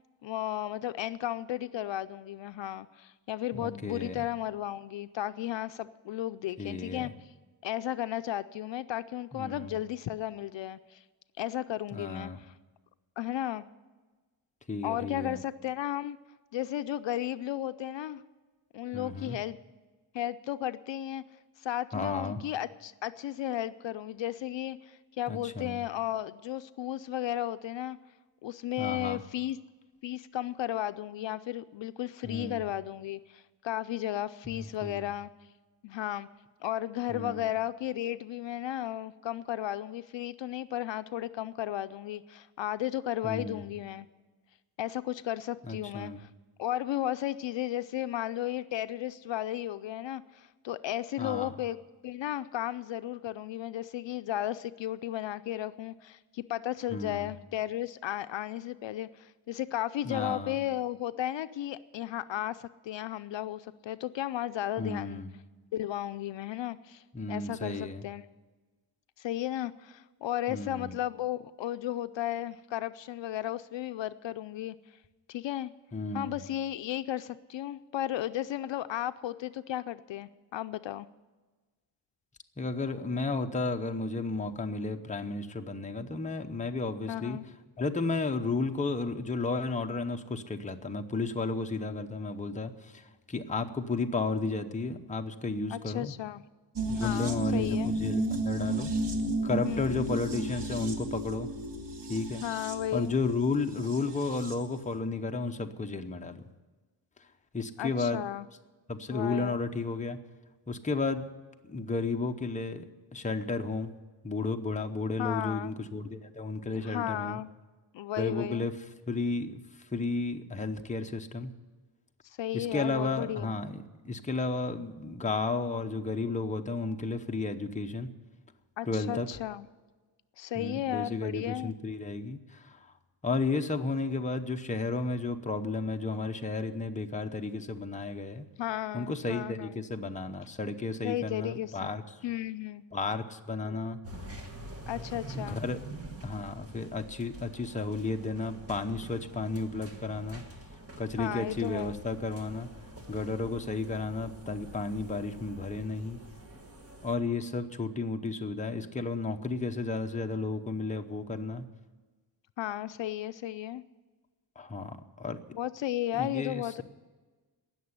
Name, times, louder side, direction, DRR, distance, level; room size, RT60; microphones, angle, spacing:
voice 1, 0.2-7.3 7.6-11.0 11.4-12.5 13.2-13.6 14.8-16.2 16.5-18.2 18.7-19.6 20.1-21.2 21.6-28.0 28.4-29.6 30.0-35.3 35.8-36.3 36.6-44.1 44.8-46.3 46.6-51.8 52.0-65.2 65.7-67.0 67.3-68.3 69.2-74.8 75.3-75.7 76.1-81.1 87.1-87.5 95.7-96.4 96.9-97.9 99.6-100.1 102.4-103.2 107.8-108.5 109.1-109.6 115.2-115.7 116.7-117.5 117.9-118.7 122.2-123.6 128.8-129.7 130.4-131.7 138.6-139.8 141.0-142.0 142.2-142.8 143.6-143.9 144.9-145.6 151.2-152.0 162.6-163.8 165.5-166.8, left 13 dB, 70° left, 12 dB, 0.5 m, -34 dB
voice 2, 3.5-4.2 6.6-7.1 9.4-9.7 11.9-12.4 14.7-15.4 18.9-19.4 21.9-22.4 25.3-25.8 28.8-29.2 32.2-32.7 34.6-35.1 37.1-37.4 43.2-43.7 45.7-46.2 51.2-51.5 56.9-57.3 60.1-60.6 64.8-65.3 67.1-68.0 70.5-71.0 75.9-76.4 82.6-87.4 87.8-92.7 93.3-96.1 96.9-98.9 99.4-101.5 102.1-102.4 102.9-106.4 107.5-108.2 108.9-110.2 110.7-111.2 111.7-112.8 113.1-113.9 114.2-117.4 118.2-118.7 119.1-119.6 119.9-121.5 122.5-128.1 128.9-129.3 130.6-132.4 133.2-138.5 138.9-142.0 142.9-144.0 145.3-145.8 146.2-150.4 151.0-152.7 153.1-156.2 157.0-161.6 164.6-165.4 166.2-166.8, left 3 dB, 15° left, 5 dB, 0.8 m, -33 dB
sound 1, 96.8-104.7 104.9-105.0, right 1 dB, 65° right, 1.8 m, -33 dB
sound 2, 144.0-157.2, right 1 dB, 30° right, 1.7 m, -46 dB
18.5 x 6.8 x 9.7 m, 1.3 s
wide cardioid pair, 150°, 46 cm